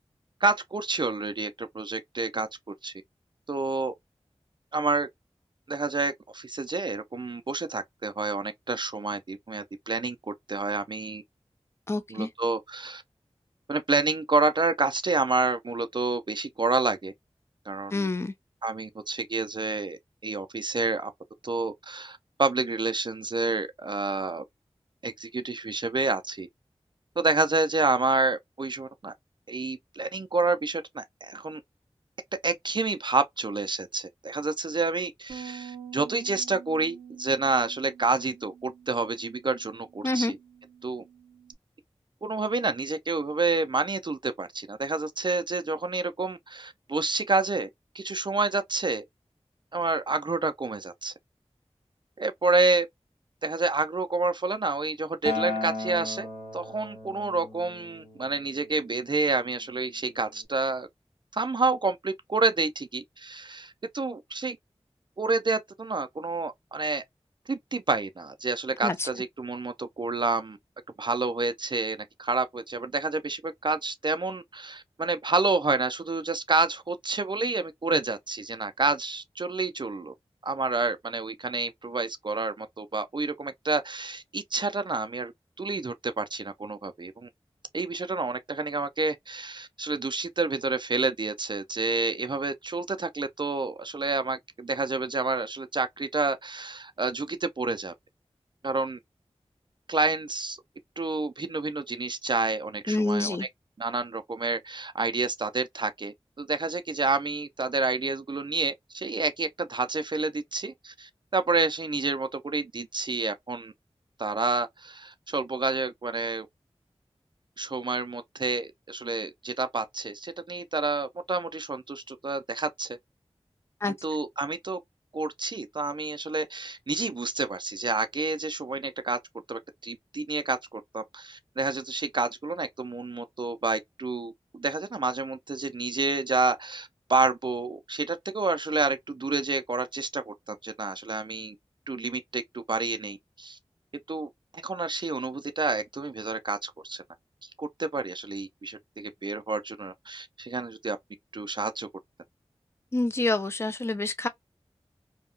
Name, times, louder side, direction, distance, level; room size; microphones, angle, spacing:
voice 1, 0.4-2.5 2.8-2.9 3.5-3.9 4.7-5.1 5.7-11.2 12.1-13.0 13.7-17.1 17.7-18.1 18.6-21.1 21.4-24.4 25.0-26.5 27.2-29.1 29.5-31.6 32.4-40.3 40.8-41.0 42.2-47.7 47.9-49.0 49.7-51.1 52.2-52.9 53.4-56.3 56.5-60.9 61.3-64.6 65.2-67.0 67.5-70.6 71.0-80.1 80.4-85.3 85.6-87.3 87.7-97.9 98.6-99.0 99.9-100.6 101.0-103.4 103.8-113.7 114.2-116.5 117.6-123.0 124.0-124.8 125.1-129.2 129.5-141.6 141.9-143.6 144.1-144.3 144.6-147.0 147.6-151.0 151.3-151.9, right 3 dB, 45° right, 0.3 m, -29 dB
voice 2, 11.9-12.3 17.9-18.3 40.0-40.3 68.8-69.1 102.9-103.5 123.8-123.9 152.9-154.3, left 2 dB, 25° left, 0.4 m, -27 dB
Bass guitar, 35.3-41.5, right 8 dB, 90° right, 0.6 m, -47 dB
Acoustic guitar, 55.2-59.5 60.4-60.5, left 3 dB, 70° left, 1.0 m, -36 dB
2.8 x 2.2 x 2.5 m
wide cardioid pair, 55°, 11 cm